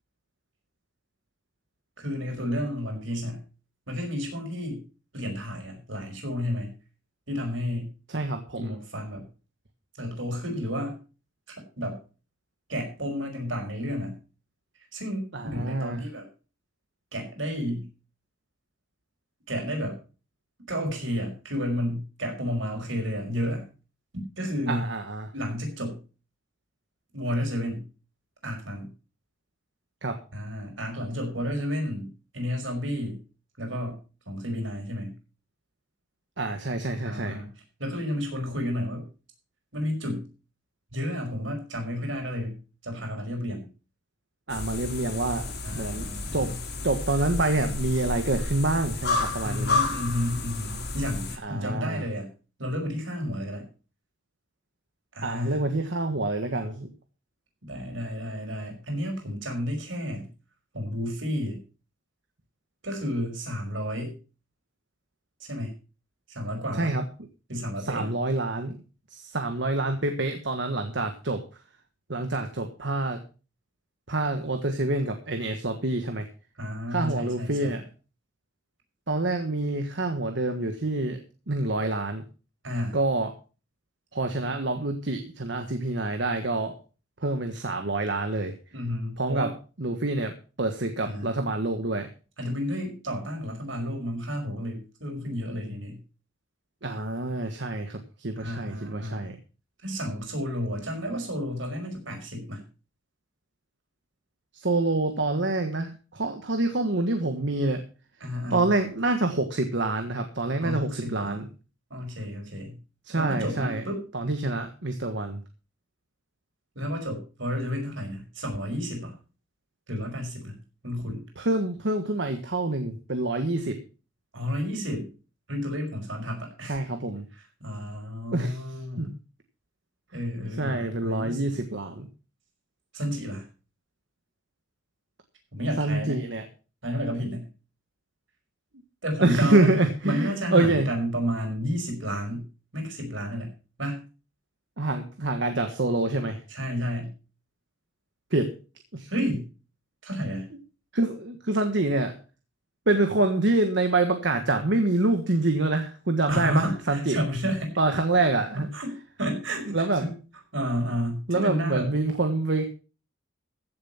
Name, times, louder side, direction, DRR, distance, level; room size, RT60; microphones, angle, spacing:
voice 1, 2.0-3.4 3.9-4.8 5.1-6.7 7.3-7.9 8.5-9.2 10.0-11.0 11.8-12.0 12.7-14.1 14.9-16.3 17.1-17.9 19.5-20.0 20.7-23.6 24.4-24.9 25.3-26.0 27.1-27.9 28.4-28.9 30.3-32.1 32.3-33.2 33.6-34.0 34.3-35.1 37.0-37.5 37.8-39.1 39.7-40.3 40.9-42.6 42.8-43.6 45.6-46.6 49.4-52.3 52.6-53.6 55.1-55.6 57.6-60.3 60.7-61.6 62.8-64.1 65.4-65.7 66.3-67.0 67.5-68.2 76.6-77.8 82.6-83.0 88.7-89.5 91.0-91.3 92.4-96.0 98.4-99.3 99.8-102.6 108.2-108.7 110.6-111.4 111.9-112.8 113.2-114.0 116.8-119.2 119.9-120.6 120.8-121.2 124.3-125.1 125.5-126.8 127.6-129.1 130.1-131.5 132.9-133.5 135.5-136.3 136.8-137.5 139.0-139.7 140.0-142.5 142.7-143.5 143.8-144.0 146.5-147.1 149.1-149.5 150.0-150.5 156.3-157.7 158.7-160.2 160.5-161.9, equal, 90° right, 2 dB, 5.5 m, -31 dB
voice 2, 8.1-8.6 15.3-16.0 24.7-25.3 30.0-30.2 36.4-37.4 44.5-46.1 46.3-46.5 46.8-49.8 51.4-52.0 55.2-56.9 66.7-67.0 67.8-68.8 69.1-71.4 72.1-73.2 74.1-76.3 76.9-77.9 79.1-82.2 82.9-83.3 84.1-86.7 87.2-88.5 89.2-89.5 89.8-92.1 96.8-99.4 104.6-107.8 108.5-111.5 113.1-113.8 114.1-115.4 121.4-123.8 126.7-127.2 128.3-128.6 129.0-129.1 130.6-132.1 135.8-136.4 139.2-140.9 144.8-146.4 148.3-148.5 148.9-149.1 150.9-152.1 152.9-157.2 157.8-158.7 159.7-160.1 161.3-162.7, right 2 dB, 65° right, 6 dB, 1.5 m, -26 dB
sound 1, 44.5-51.4, left 3 dB, 60° left, 3.2 m, -31 dB
15.5 x 7.3 x 5.7 m, 0.35 s
head